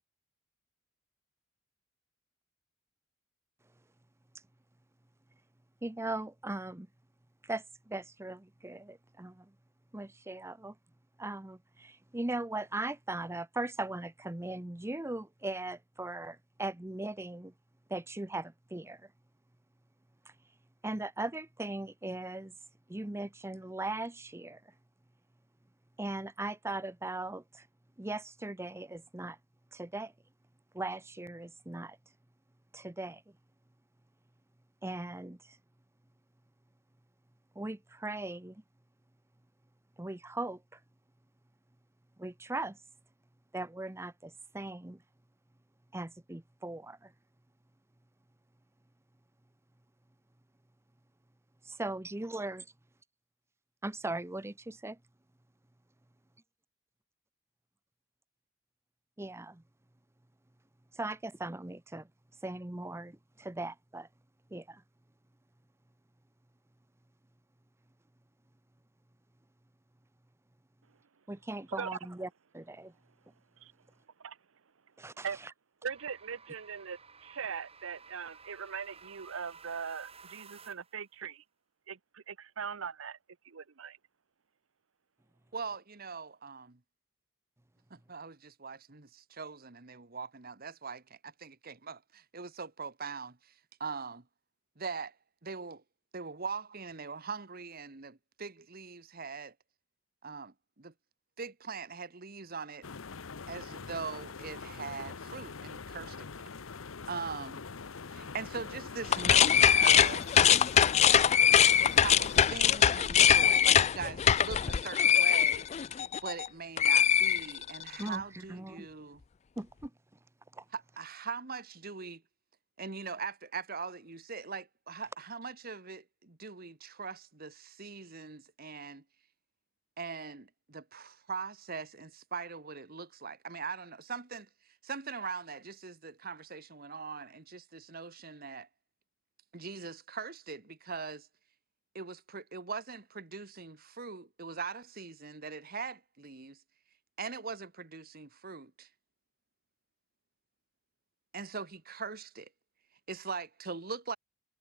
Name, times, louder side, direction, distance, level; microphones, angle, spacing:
voice 1, 5.8-6.9 7.5-9.4 9.9-10.7 11.2-17.5 17.9-19.0 20.8-22.5 22.9-24.6 26.0-27.6 28.0-29.4 29.7-30.1 30.7-32.0 32.7-33.2 34.8-35.4 37.6-38.5 40.0-40.6 42.2-42.8 43.5-45.0 45.9-47.0 51.7-52.6 53.8-55.0 59.2-59.6 61.0-62.0 62.4-64.1 64.5-64.8 71.3-72.3 72.5-72.9 75.0-75.3 118.0-118.2 118.5-118.9 119.6-119.9 120.6-120.7, right 2 dB, 15° right, 0.7 m, -39 dB
voice 2, 75.8-81.4 81.9-83.2 83.4-84.0, right 6 dB, 80° right, 0.8 m, -40 dB
sound 1, 75.9-81.0, right 5 dB, 30° right, 3.1 m, -54 dB
voice 3, 85.5-86.8 87.9-93.5 93.8-94.2 94.8-95.1 95.4-95.8 96.1-99.5 100.2-100.9 101.4-102.9 103.5-106.3 107.1-107.6 108.1-110.5 112.0-115.7 116.2-119.2 120.7-122.2 122.8-129.0 130.0-134.5 134.8-138.7 139.5-141.3 141.9-146.6 147.2-148.9 151.3-152.5 153.1-154.2, right 5 dB, 50° right, 1.4 m, -41 dB
sound 2, 102.8-112.5, left 4 dB, 90° left, 0.9 m, -44 dB
sound 3, 109.0-116.5 116.8-117.9, left 9 dB, 35° left, 0.3 m, -23 dB
head